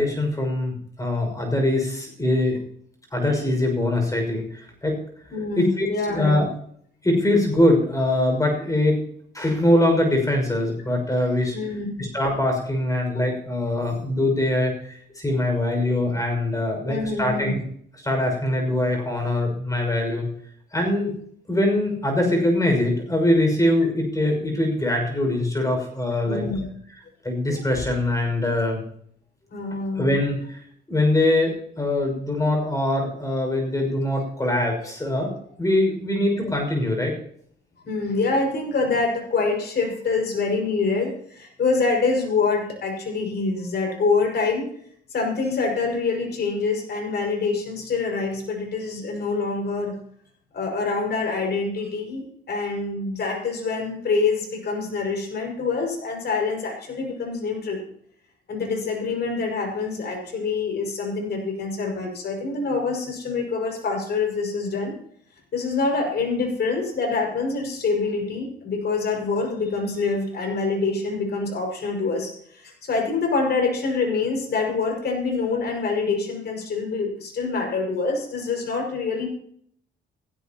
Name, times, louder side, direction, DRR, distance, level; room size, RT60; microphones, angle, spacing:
voice 1, 0.0-2.6 3.1-5.0 5.5-6.5 7.0-9.0 9.3-11.6 12.0-17.6 18.0-20.2 20.7-21.1 21.5-26.4 27.2-28.8 30.0-30.6 30.9-35.3 35.6-37.1, left 1 dB, 15° left, 2 dB, 6.0 m, -23 dB
voice 2, 5.3-6.5 11.5-12.0 16.8-17.5 26.3-26.7 27.5-27.6 29.5-30.1 36.4-36.5 37.8-44.7 45.1-49.9 50.5-57.8 58.5-64.9 65.5-79.3, left 4 dB, 55° left, 1 dB, 6.0 m, -25 dB
17.0 x 16.0 x 3.0 m, 0.63 s
cardioid pair, 90°, 20 cm